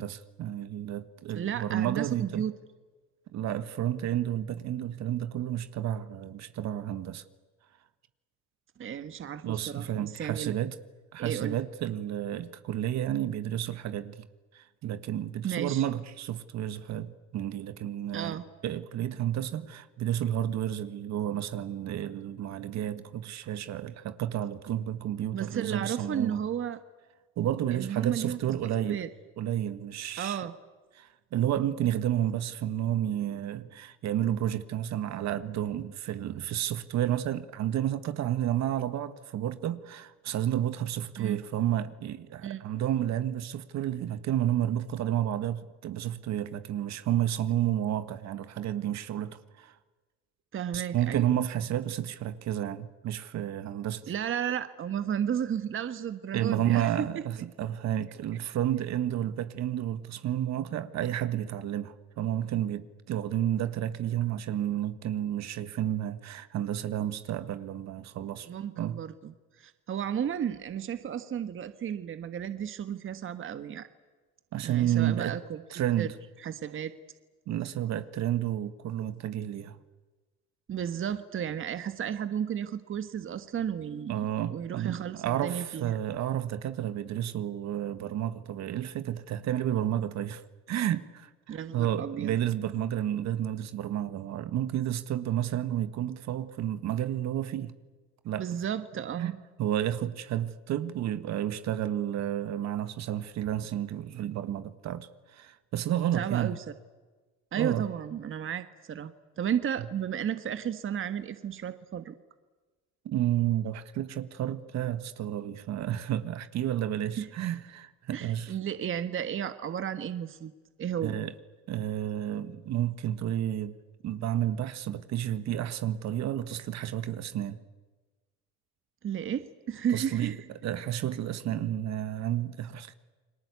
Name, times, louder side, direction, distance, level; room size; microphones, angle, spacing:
voice 1, 0.0-2.5 3.3-7.2 9.4-10.8 11.1-14.3 14.5-26.4 27.4-29.0 29.4-30.4 31.0-49.8 50.7-54.0 56.3-68.5 68.8-69.0 74.5-75.4 75.7-76.1 77.5-79.8 84.1-97.7 98.2-98.5 99.2-99.3 99.6-106.6 107.5-107.9 113.1-118.6 121.0-121.3 121.7-123.8 124.0-127.6 129.9-130.3 130.6-133.0, right 11 dB, 60° right, 1.7 m, -31 dB
voice 2, 1.3-2.5 8.8-10.5 11.2-11.6 15.4-15.9 18.1-18.4 25.3-26.8 27.7-29.1 30.2-30.5 41.2-41.4 42.4-42.6 50.5-51.3 54.1-57.2 68.5-73.9 74.6-76.1 76.4-76.9 80.7-86.0 91.5-92.3 98.4-99.4 106.1-106.6 107.5-112.1 117.2-117.3 118.1-120.5 120.8-121.2 129.0-130.4, right 9 dB, 40° right, 1.4 m, -33 dB
30.0 x 21.5 x 8.4 m
supercardioid pair, 95°, 31 cm